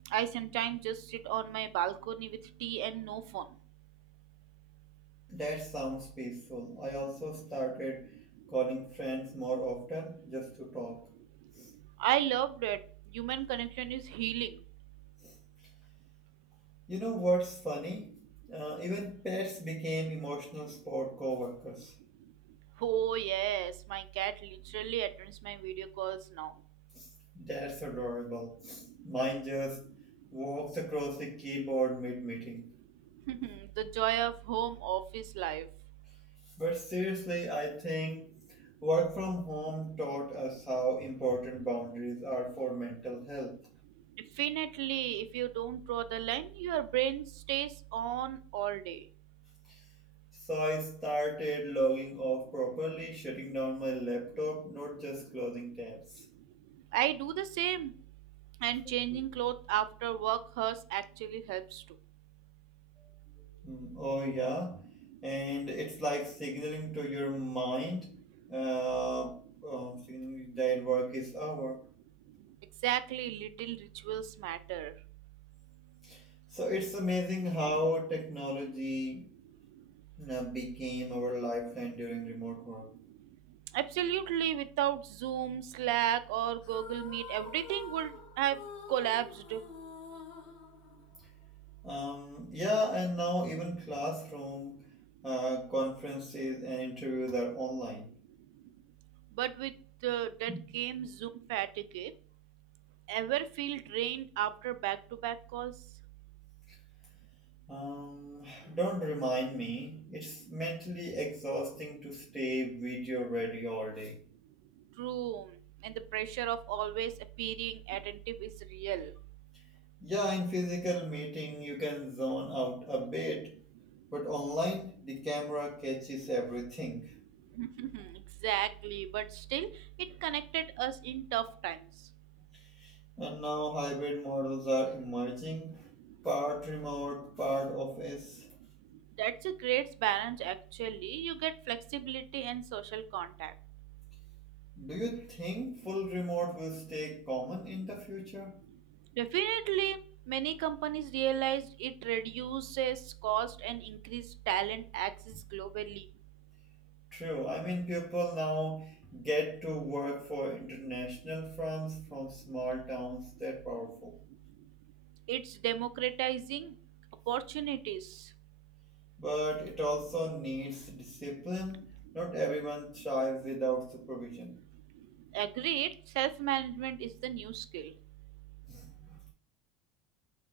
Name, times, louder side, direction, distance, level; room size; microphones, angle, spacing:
voice 1, 0.1-2.3 2.6-3.4 12.0-12.8 13.1-14.5 22.8-24.3 24.7-25.1 25.4-26.5 33.3-35.7 44.4-47.2 47.5-49.0 56.9-57.9 58.6-61.8 72.8-73.8 74.1-74.9 83.7-88.1 88.4-88.6 88.9-89.3 89.5-89.6 99.4-99.7 100.0-101.7 101.9-102.1 103.1-105.0 105.2-105.7 115.0-115.4 115.8-117.1 117.4-118.0 118.4-119.1 127.6-128.0 128.4-129.2 129.5-129.7 130.2-131.8 139.2-139.3 139.6-143.5 149.2-150.0 150.3-153.0 153.2-155.1 155.5-156.0 165.3-166.7 167.3-168.0 175.3-175.9 176.2-177.8, right 12 dB, 85° right, 0.3 m, -33 dB
voice 2, 5.3-8.0 8.5-11.1 11.5-11.7 15.2-15.3 16.9-18.2 18.5-21.9 26.9-27.1 27.3-29.8 30.3-32.7 36.6-43.6 49.7-49.8 50.3-56.2 59.1-59.2 63.4-64.8 65.2-68.1 68.5-71.8 76.1-76.2 76.5-79.3 80.2-82.9 91.8-94.8 95.2-98.1 100.5-100.6 107.7-114.2 120.0-123.5 124.1-127.1 132.5-135.9 136.2-138.5 144.8-148.6 157.1-164.1 169.2-171.9 172.1-174.6 178.7-179.3, right 1 dB, ahead, 0.9 m, -35 dB
sound 1, 86.6-91.4, left 6 dB, 55° left, 0.7 m, -47 dB
3.6 x 2.9 x 3.7 m
cardioid pair, 140°, 2 cm